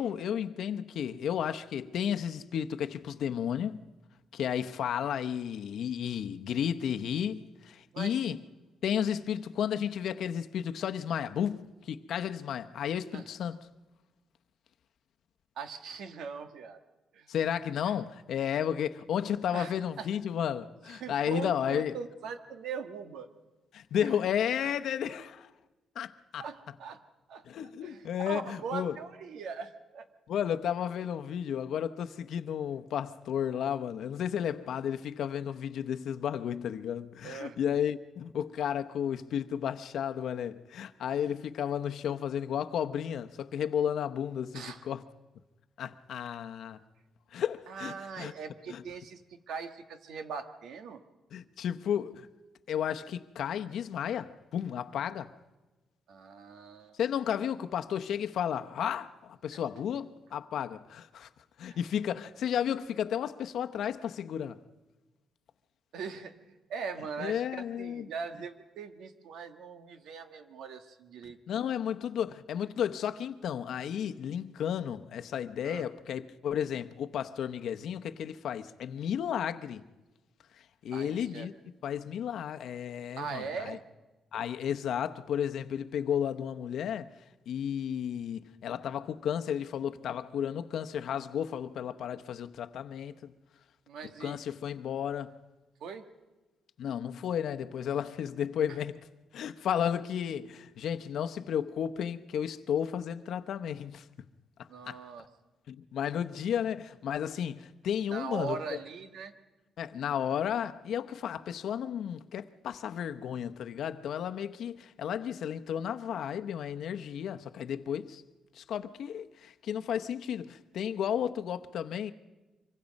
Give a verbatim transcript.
eu entendo que, eu acho que tem esses espíritos que é tipo os demônios, que aí fala e, e, e grita e ri. Mas... E tem os espíritos, quando a gente vê aqueles espíritos que só desmaia, buf, que cai já desmaia. Aí é o Espírito Santo. Acho que não, viado. Será que não? É, porque ontem eu tava vendo um vídeo, mano. Aí não, aí. O Santo derruba. Derruba. É, é, é boa teoria. Mano, eu tava vendo um vídeo, agora eu tô seguindo um pastor lá, mano. Eu não sei se ele é padre, ele fica vendo vídeo desses bagulho, tá ligado? É. E aí, o cara com o espírito baixado, mano. Aí ele ficava no chão fazendo igual a cobrinha, só que rebolando a bunda assim de costa. Ah, é porque tem esses que caem e fica se rebatendo? Tipo, eu acho que cai e desmaia. Pum, apaga. Ah. Você nunca viu que o pastor chega e fala, ah, a pessoa burra, apaga. E fica. Você já viu que fica até umas pessoas atrás pra segurar? É, mano, acho é... que assim, já devo ter visto, mas não me vem a memória assim direito. Não, é muito doido, é muito doido. Só que então, aí, linkando essa ideia, porque aí, por exemplo, o pastor Miguezinho, o que é que ele faz? É milagre. Ele diz que faz milagre. É, ah, mano, é? Aí, aí, exato, por exemplo, ele pegou lá de uma mulher e ela tava com câncer, ele falou que tava curando o câncer, rasgou, falou pra ela parar de fazer o tratamento. Mas o e... câncer foi embora. Foi? Não, não foi, né? Depois ela fez o depoimento falando que, gente, não se preocupem que eu estou fazendo tratamento. Nossa. Mas no dia, né? Mas assim, tem um, mano... Na hora ali, né? É, na hora... E é o que fala, a pessoa não quer passar vergonha, tá ligado? Então ela meio que... Ela disse, ela entrou na vibe, uma energia. Só que aí depois descobre que, que não faz sentido. Tem igual outro golpe também...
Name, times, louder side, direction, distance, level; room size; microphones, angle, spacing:
voice 1, 0.0-3.8 4.3-8.4 8.8-13.6 17.3-22.0 23.7-25.5 26.0-26.4 27.5-28.9 30.3-45.0 45.8-46.8 47.3-48.3 48.7-48.8 51.3-52.3 52.7-55.3 56.9-61.3 61.6-64.6 67.2-68.1 71.5-79.8 80.8-81.5 81.8-83.8 84.3-87.1 87.5-93.3 94.2-95.3 96.8-99.0 99.3-104.0 104.6-105.0 105.7-108.8 109.8-118.2 118.5-122.1, left 9 dB, 65° left, 0.8 m, -33 dB
voice 2, 7.9-8.3 13.1-13.3 15.6-16.8 17.1-17.3 17.8-17.9 19.5-20.1 20.9-23.3 24.0-24.2 24.6-24.7 26.4-27.0 27.3-27.4 27.8-30.1 37.2-37.6 44.5-44.8 47.7-51.0 56.1-57.0 59.5-59.6 65.9-66.3 66.7-67.4 67.8-71.7 75.6-75.9 80.9-81.5 83.1-83.8 93.9-94.4 95.8-96.0 104.7-105.3 108.1-109.3, right 6 dB, 75° right, 1.7 m, -40 dB
25.0 x 23.5 x 5.3 m
cardioid pair, 170°, 0 cm